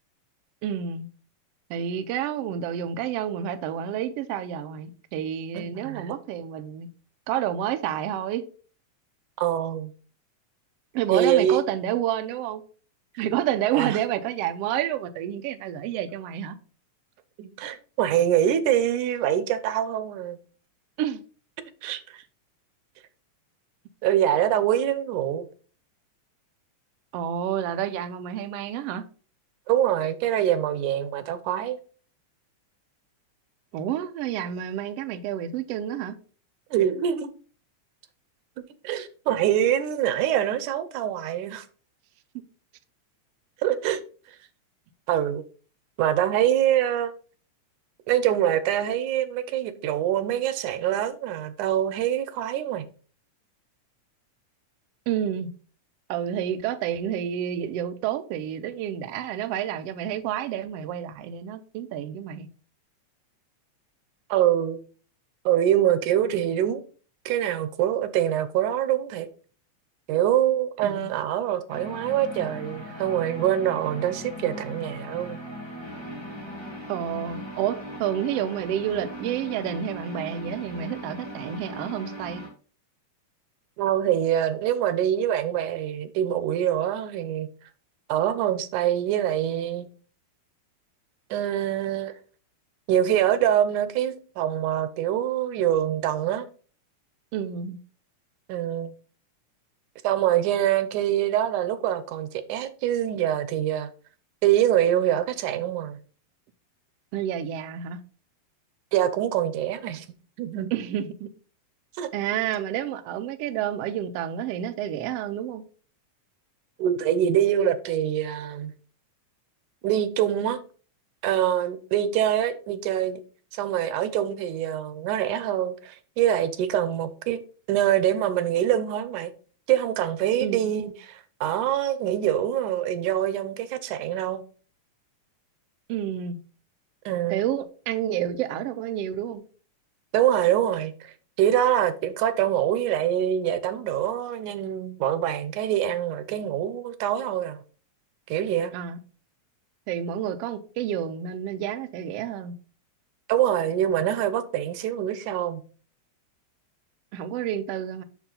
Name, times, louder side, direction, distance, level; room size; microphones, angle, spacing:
voice 1, 0.6-1.1 1.7-6.9 7.3-8.4 10.9-12.6 13.2-16.6 21.0-21.2 27.1-29.0 33.7-36.2 55.1-55.5 56.1-62.5 70.8-71.1 76.9-82.4 97.3-97.8 107.1-108.0 110.7-111.3 112.1-115.6 130.4-130.7 135.9-136.4 137.3-139.4 148.7-149.0 149.9-152.5 157.1-158.0, right 10 dB, 75° right, 1.5 m, -29 dB
voice 2, 5.5-6.2 9.4-9.9 11.1-11.6 13.7-14.0 17.4-20.4 21.8-22.2 24.0-25.5 29.7-31.8 36.7-37.3 38.8-41.7 43.6-44.0 45.1-45.4 46.0-47.1 48.1-52.9 64.3-64.8 65.5-66.8 67.3-69.3 70.1-75.4 83.8-87.5 88.1-89.9 91.3-92.2 92.9-96.5 98.5-98.9 100.0-103.9 104.4-106.0 108.9-110.1 110.4-110.7 112.0-112.1 116.8-118.7 119.8-120.6 121.2-123.2 123.5-127.4 127.7-129.3 129.7-134.4 137.1-137.4 140.1-147.6 148.3-148.7 153.3-155.6, right 11 dB, 90° right, 2.3 m, -24 dB
sound 1, 71.7-82.5, equal, 10° left, 1.9 m, -39 dB
7.2 x 6.5 x 3.9 m
omnidirectional pair, 3.4 m